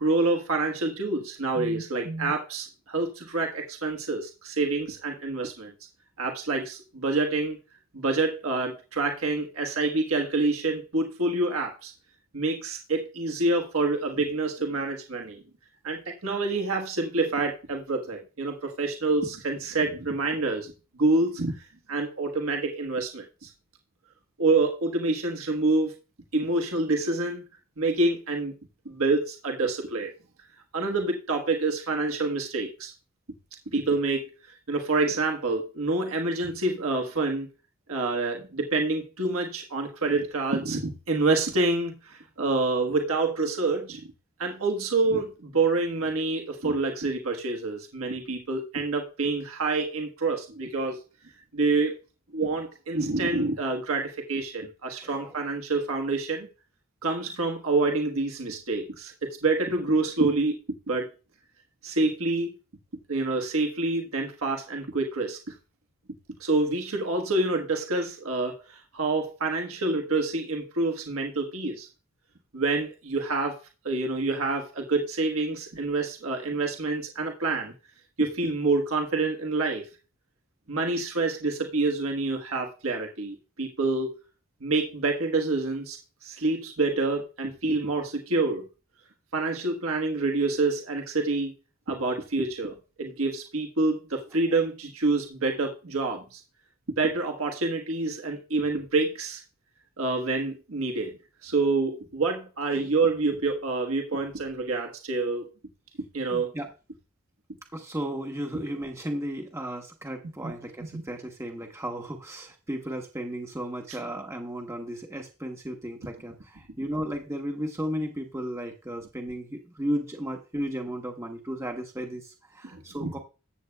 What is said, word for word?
role of financial tools nowadays, like apps help to track expenses, savings, and investments. Apps like s- budgeting, budget uh, tracking, S I B calculation, portfolio apps makes it easier for uh, beginners to manage money. And technology have simplified everything. You know, professionals can set reminders, goals, and automatic investments. Or automations remove emotional decision making and builds a discipline. Another big topic is financial mistakes people make. You know, for example, no emergency uh, fund, uh, depending too much on credit cards, investing uh, without research, and also borrowing money for luxury purchases. Many people end up paying high interest because they want instant uh, gratification. A strong financial foundation comes from avoiding these mistakes. It's better to grow slowly but safely, you know safely than fast and quick risk. So we should also, you know discuss uh, how financial literacy improves mental peace. When you have uh, you know you have a good savings, invest uh, investments, and a plan, you feel more confident in life. Money stress disappears when you have clarity. People make better decisions, sleeps better, and feel more secure. Financial planning reduces anxiety about future. It gives people the freedom to choose better jobs, better opportunities, and even breaks uh, when needed. So, what are your view, uh, viewpoints in regards to you know? Yeah. So you you mentioned the uh, correct point. Like it's exactly same. Like how people are spending so much uh, amount on these expensive things. Like uh, you know, like there will be so many people like uh, spending hu- huge amount huge amount of money to satisfy this so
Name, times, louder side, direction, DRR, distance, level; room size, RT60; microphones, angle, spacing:
voice 1, 0.0-5.7 6.2-7.6 7.9-11.9 12.3-15.4 15.8-21.6 21.9-23.5 24.4-25.9 26.3-27.4 27.8-28.5 28.8-30.1 30.7-32.9 33.7-37.5 37.9-44.0 44.4-51.0 51.5-51.9 52.3-56.5 57.0-60.6 60.9-61.1 61.8-62.5 63.1-65.5 66.4-71.9 72.5-73.6 73.8-77.7 78.2-79.9 80.7-84.1 84.6-88.6 89.3-91.5 91.9-96.4 96.9-99.4 100.0-105.5 106.1-106.5 110.4-110.5 110.9-111.0 122.7-123.1, right 3 dB, 75° right, 2 dB, 1.4 m, -27 dB
voice 2, 55.0-55.3 102.7-102.9 106.3-106.7 107.7-123.2, equal, 15° right, 1 dB, 1.0 m, -34 dB
14.0 x 8.1 x 2.3 m, 0.33 s
head